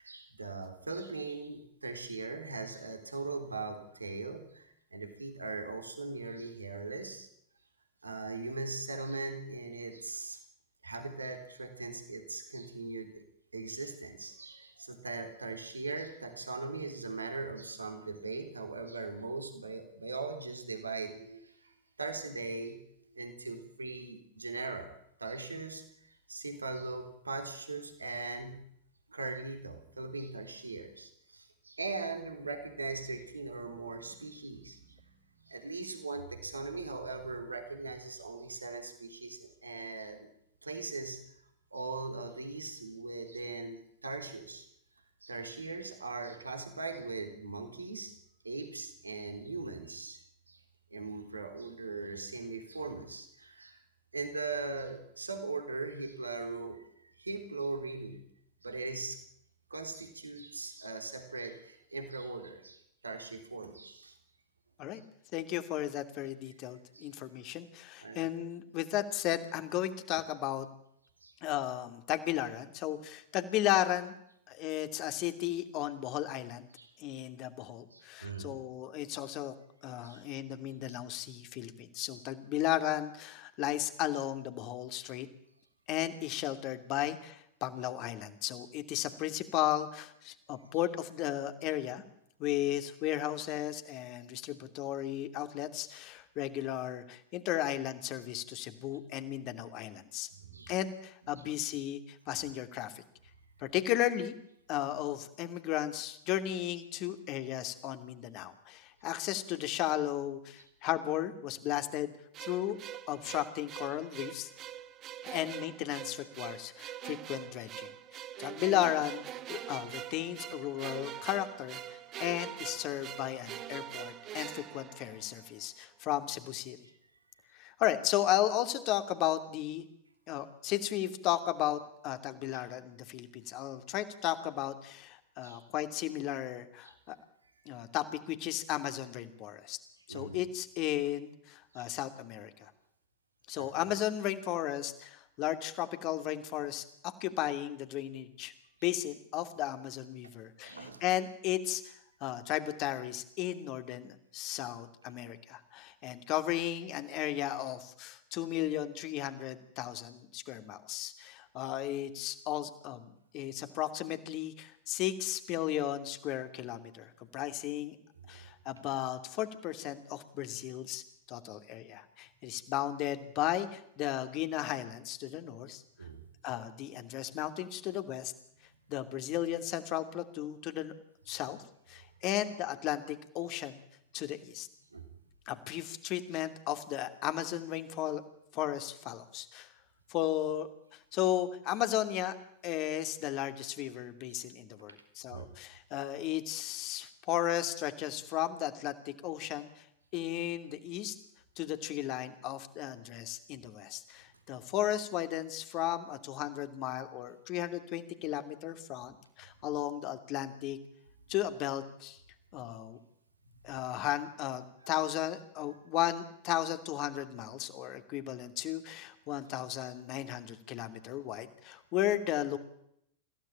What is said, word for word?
The Philippine tarsier has a total bob tail, and the feet are also nearly hairless. Uh, human settlement in its habitat threatens its continued existence. So the tarsier taxonomy is a matter of some debate. However, most bi- biologists divide Tarsidae into three genera: Tarsius, Cephalopodtius, and Carlito, Philippine tarsiers, and recognize thirteen or more species. At least one taxonomy, however, recognizes only seven species and places all of these within Tarsius. Tarsiers are classified with monkeys, apes, and humans in order Simiformes. In the suborder Hiplaro- Hiplorhini, but it is constitutes a separate infraorder, Tarsiformes. All right. Thank you for that very detailed information. Right. And with that said, I'm going to talk about um, Tagbilaran. So, Tagbilaran, it's a city on Bohol Island in the Bohol. So, it's also uh, in the Mindanao Sea, Philippines. So, Tagbilaran lies along the Bohol Strait and is sheltered by Panglao Island. So, it is a principal uh, port of the area with warehouses and distributory outlets, regular inter-island service to Cebu and Mindanao Islands, and a busy passenger traffic, particularly uh, of immigrants journeying to areas on Mindanao. Access to the shallow harbor was blasted through obstructing coral reefs, and maintenance requires frequent dredging. Tagbilaran uh, retains a rural character and is served by an airport and frequent ferry service from Cebu City. All right, so I'll also talk about the uh, since we've talked about uh, Tagbilaran in the Philippines, I'll try to talk about uh, quite similar uh, uh, topic, which is Amazon rainforest. So it's in uh, South America. So Amazon rainforest, large tropical rainforest occupying the drainage basin of the Amazon River and its uh, tributaries in northern South America, and covering an area of two million three hundred thousand square miles. Uh, it's also um, it's approximately six million square kilometer, comprising about forty percent of Brazil's total area. It is bounded by the Guiana Highlands to the north, uh, the Andres Mountains to the west, the Brazilian Central Plateau to the n- south, and the Atlantic Ocean to the east. A brief treatment of the Amazon rainforest follows. For so Amazonia is the largest river basin in the world. So uh, its forest stretches from the Atlantic Ocean in the east to the tree line of the Andres in the west. The forest widens from a two hundred mile or three hundred twenty kilometer front along the Atlantic to a belt uh, uh, hun- uh, thousand, uh, one thousand two hundred miles or equivalent to one thousand nine hundred kilometer wide, where the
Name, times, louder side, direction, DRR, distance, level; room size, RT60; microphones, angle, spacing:
voice 1, 0.0-7.3 8.0-10.4 10.8-13.2 13.5-22.8 23.0-24.9 25.2-28.6 29.1-35.2 35.4-40.3 40.6-41.4 41.7-44.7 45.2-48.1 48.4-50.2 50.5-50.6 50.9-53.8 54.1-58.2 58.6-59.2 59.7-64.2 66.9-67.1 68.0-68.2 71.2-71.4 76.7-76.9 77.9-78.6 80.0-80.2 80.9-81.0 100.4-100.7 101.3-101.4 115.3-115.4 126.8-126.9 132.5-132.6 135.4-135.6 136.8-136.9 140.1-140.4 141.7-141.9 143.5-143.7 150.6-151.0 168.3-168.5 176.0-176.3 184.8-185.1 195.3-195.5 214.8-214.9, right 3 dB, 80° right, 6 dB, 3.7 m, -40 dB
voice 2, 65.3-70.7 71.4-74.1 74.5-76.7 77.0-79.6 79.8-85.3 85.9-92.0 92.4-100.3 100.7-103.0 103.7-104.3 104.7-112.1 112.4-112.8 113.1-114.5 115.3-119.2 119.5-126.9 127.5-129.9 130.3-137.1 137.6-139.8 140.1-142.7 143.5-148.5 148.8-168.0 168.3-171.0 171.3-175.8 176.4-178.3 178.9-180.9 181.3-181.6 181.9-183.8 184.1-184.7 185.5-188.2 188.5-189.7 190.1-192.4 192.6-199.8 200.1-201.2 201.6-210.8 211.3-212.2 212.5-213.0 213.6-222.6, left 13 dB, 40° left, 8 dB, 2.8 m, -34 dB
sound 1, 112.3-125.6, right 11 dB, 35° right, 1.7 m, -44 dB
29.5 x 16.5 x 9.0 m, 0.73 s
figure-of-eight pair, 90°, 0 cm